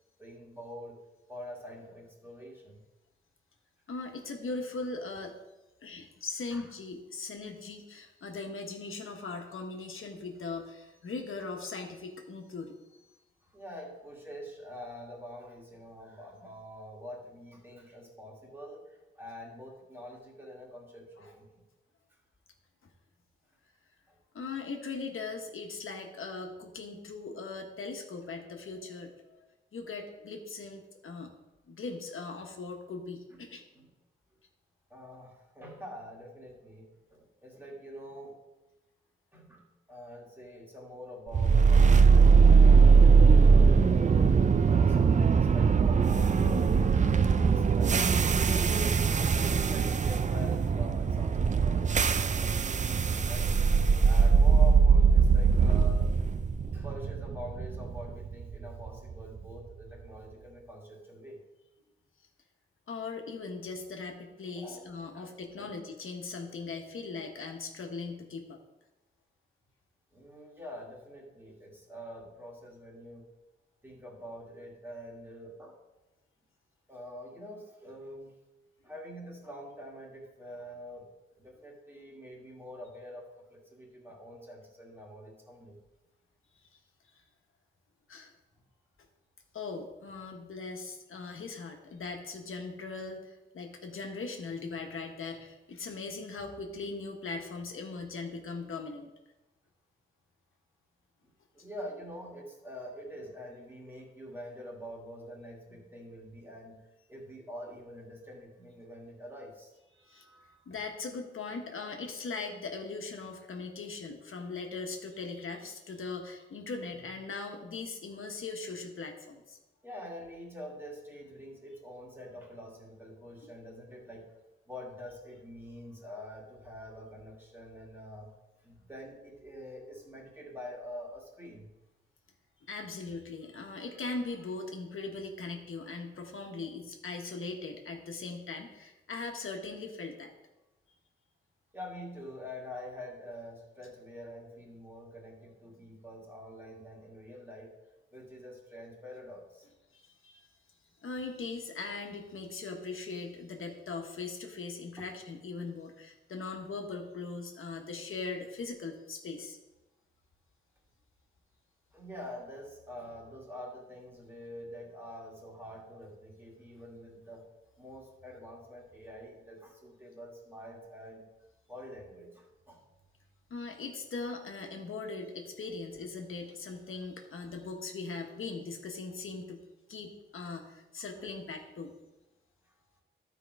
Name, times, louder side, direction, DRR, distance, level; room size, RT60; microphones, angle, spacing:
voice 1, 0.2-1.0 1.3-2.8 6.5-6.7 13.5-21.6 24.1-24.2 30.2-30.4 33.3-33.4 33.7-33.9 34.9-38.4 39.3-42.9 43.4-46.7 47.5-53.5 54.0-56.1 56.7-61.4 64.6-64.8 65.1-65.3 65.6-65.8 70.1-73.3 73.8-75.8 76.9-78.3 78.8-81.1 81.4-85.8 101.5-106.7 107.1-109.7 110.0-110.7 119.8-124.3 124.7-128.3 128.6-131.7 141.7-147.7 148.1-149.7 161.9-167.4 167.8-171.2 171.7-172.8, equal, 10° right, -2 dB, 2.0 m, -46 dB
voice 2, 3.9-5.3 5.8-13.0 21.2-21.3 22.8-22.9 24.3-29.5 29.7-31.3 31.7-33.6 52.9-53.1 62.9-68.6 86.6-86.8 87.1-87.2 88.1-88.3 89.5-99.1 109.9-110.3 110.7-119.6 132.7-140.3 149.9-150.5 151.0-159.6 173.5-179.6 179.9-181.9, left 4 dB, 80° left, 2 dB, 1.2 m, -40 dB
sound 1, 41.3-59.4, right 5 dB, 35° right, 0.4 m, -21 dB
12.5 x 4.6 x 4.7 m, 1.0 s
wide cardioid pair, 125°, 21 cm